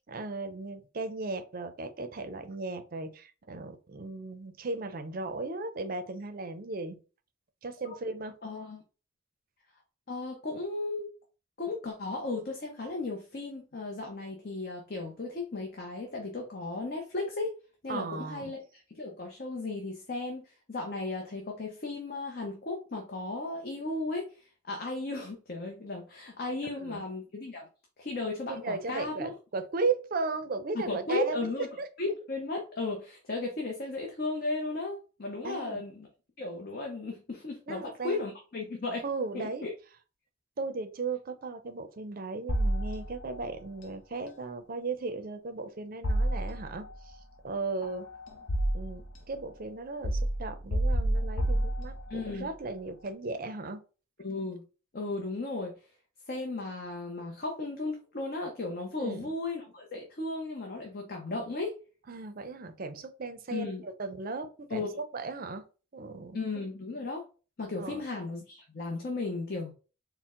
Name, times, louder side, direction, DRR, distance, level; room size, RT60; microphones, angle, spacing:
voice 1, 0.1-7.0 7.6-8.3 17.9-18.5 26.8-27.0 28.5-31.5 31.8-31.9 35.4-35.8 37.7-38.2 39.0-39.6 40.6-47.2 47.4-48.1 48.7-53.8 59.0-59.3 62.1-64.9 65.1-65.6 65.9-66.4 67.8-68.0, right 3 dB, 45° right, 9 dB, 0.5 m, -36 dB
voice 2, 8.4-8.8 10.1-11.1 11.6-17.5 17.8-27.7 28.0-29.3 30.7-31.7 32.0-36.1 36.4-39.0 39.3-39.7 52.1-52.5 54.2-54.6 54.9-55.8 56.3-61.8 63.5-63.8 64.7-64.9 66.3-67.2 67.6-69.7, left 3 dB, 50° left, 1 dB, 0.7 m, -35 dB
sound 1, 42.5-43.4 46.0-46.9 47.8-49.1 50.0-52.3, right 1 dB, 85° left, 0.8 m, -29 dB
4.3 x 2.1 x 3.6 m, 0.34 s
head